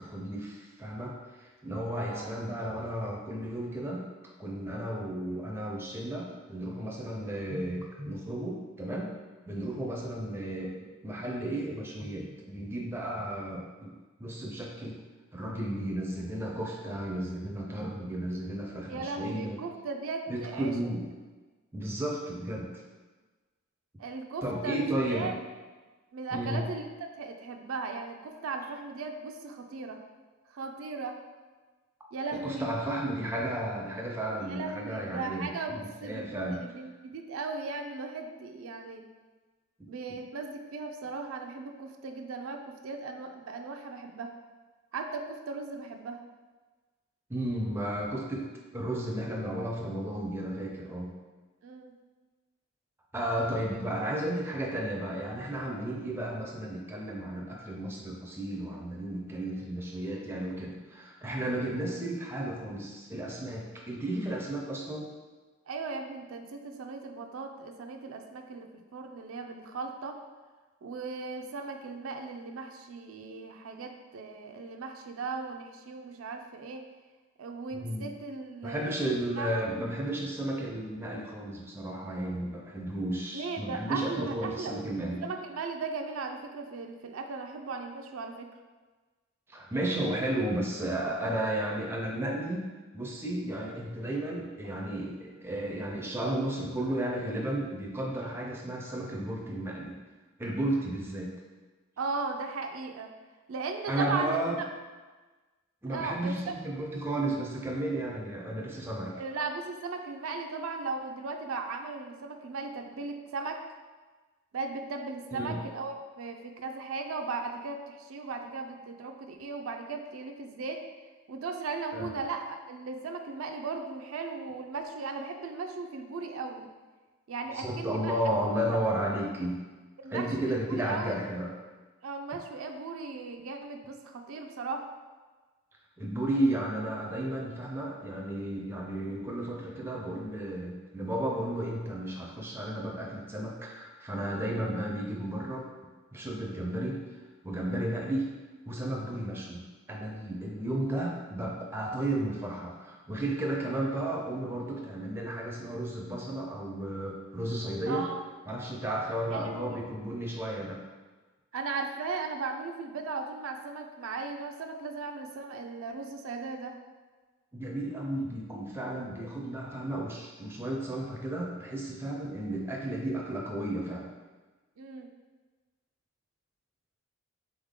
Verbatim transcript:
تاخدني في فاهمة، ان هو يا سلام بقى لو انا كل يوم كده كنا انا وانا والشله بنروحوا مثلا آه، نخرجوا تمام، بنروحوا مثلا آه، محل ايه مشويات، بنجيب بقى نص مشكل، الراجل ينزل لنا كفته، ينزل لنا طرب، ينزل لنا فراخ يا لهوي مشويه، الكفتة ديت بيت عشق. كله. بالظبط بجد. طب الكفتة ايه طيب. بالذات من الاكلات مم. اللي انت تح- تحبها، يعني الكفتة على الفحم ديت بص خطيرة، خطيرة. يا الكفته على لهوي. الفحم دي حاجه، دي حاجه يا فعلا، حاجه لهوي ده يعني حاجة بنت بص حلال بت... فعلا. بتزيد قوي، يعني الواحد يعني بيتمزج فيها بصراحة. انا بحب الكفتة جدا، انواع الكفتيات انواع بانواعها بحبها، حتى الكفتة رز بحبها. امم ما كفتة الرز اللي احنا بنعملها في رمضان دي انا فاكر اه. مم. آه طيب انا عايز اقول لك حاجة تانية بقى، يعني احنا عمالين ايه بقى مثلا نتكلم عن الاكل المصري الاصيل، وعمالين نتكلم في المشويات يعني وكده، احنا ما جبناش سيرة حاجة خالص، الاسماك، انت ليكي في الاسماك اصلا؟ ايوه يا ابني، انت نسيت صينية البطاط، صينية الاسماك اللي في الفرن اللي هي بالخلطة، وسمك المقلي اللي محشي حاجات، آه، اللي محشي ده ونحشيه ومش عارفه ايه. مم. ونسيت ال- ما بحبش ال... البتاع. ما بحبش السمك المقلي خالص بصراحة، يعني ما بحبوش، ليه؟ ما ده بحبوش اكله احلى خالص احلى. السمك المقلي. السمك المقلي ده جميل على فكرة، في في الاكل انا بحبه عن المشوي على فكرة. ماشي هو حلو، بس انا يعني انا المقلي، بصي يعني انت دايما يعني آه، يعني الشعب المصري كله يعني غالبا بيقدر حاجه اسمها السمك البلطي المقلي، البلطي بالذات. اه ده حقيقة، لان انا طبعا بقى السمك. ما اه بحبش السمك البلطي خالص، بس كملي يعني انا لسه سامعك. لا بص، السمك المقلي طبعا لو دلوقتي بقى عملوا السمك المقلي تتبيلة سمك، بقت بتتبل السمك امم الاول في, في كذا حاجه، وبعد كده بتحشيه، وبعد كده بتعك ايه، وبعد كده بتقليه في الزيت وتعصر عليه ليمونه. لا السمك المقلي برضو حلو، والمشوي انا بحب المشوي في البوري قوي، يعني بالظبط، اكلني بقى الله الله ينور عليكي. انت المشوي كده جيتيلي البوري على اه. الجرح بقى. اه المشوي ايه بوري جامد بص خطير بصراحه. البوري يعني انا دايما فاهمه، يعني يعني كل فتره كده بقول ل- لبابا، بقول له انت مش هتخش علينا باب اكله سمك، فانا دايما بقى بيجي من بره بشوربه جمبري، وجمبري مقلي، وسمك بوري مشوي، انا ال- اليوم ده ببقى طاير من الفرحه. وغير كده كمان بقى امي برضو بتعمل لنا حاجه اسمها رز ببصله او رز صيديه، اه معرفش انت عارفاه ولا يا لا، اللي هو لهوي، بيكون بني شويه ده. انا عارفاه، انا بعمله في البيت على طول مع السمك، مع اي نوع سمك لازم اعمل السمك الرز صياديه ده. جميل قوي، بيكون فعلا بياخد بقى فاهمه وش وشويه سلطه كده، بحس فعلا ان الاكله دي اكله قويه فعلا. امم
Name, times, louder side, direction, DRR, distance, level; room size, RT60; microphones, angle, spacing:
voice 1, 0.0-4.0 4.4-9.1 9.5-13.9 14.2-15.0 15.3-19.6 20.3-21.1 21.7-22.8 24.4-25.3 26.3-26.6 32.4-36.6 47.3-48.5 48.7-51.1 53.1-65.1 77.7-78.1 78.6-85.2 89.5-92.7 92.9-100.0 100.4-101.3 103.9-104.6 105.8-109.1 115.3-115.6 121.9-122.1 127.6-129.6 130.1-131.5 136.0-145.7 146.1-147.0 147.4-148.3 148.7-158.1 158.5-160.8 167.5-174.1, right 1 dB, 10° right, -1 dB, 0.4 m, -33 dB
voice 2, 18.9-20.7 24.0-25.3 26.1-26.9 27.2-30.0 30.5-31.2 32.1-32.7 34.4-39.0 39.9-44.3 44.9-46.2 51.6-51.9 65.7-70.2 70.8-76.8 77.4-79.6 83.3-84.7 85.2-88.5 102.0-103.1 103.5-104.4 105.9-106.3 109.1-113.6 114.5-120.8 121.3-126.7 127.3-128.2 128.5-128.8 130.0-131.2 132.0-134.9 157.9-158.2 159.3-159.8 161.5-166.8 174.8-175.1, right 4 dB, 75° right, 4 dB, 0.4 m, -37 dB
3.9 x 3.5 x 3.6 m, 1.3 s
head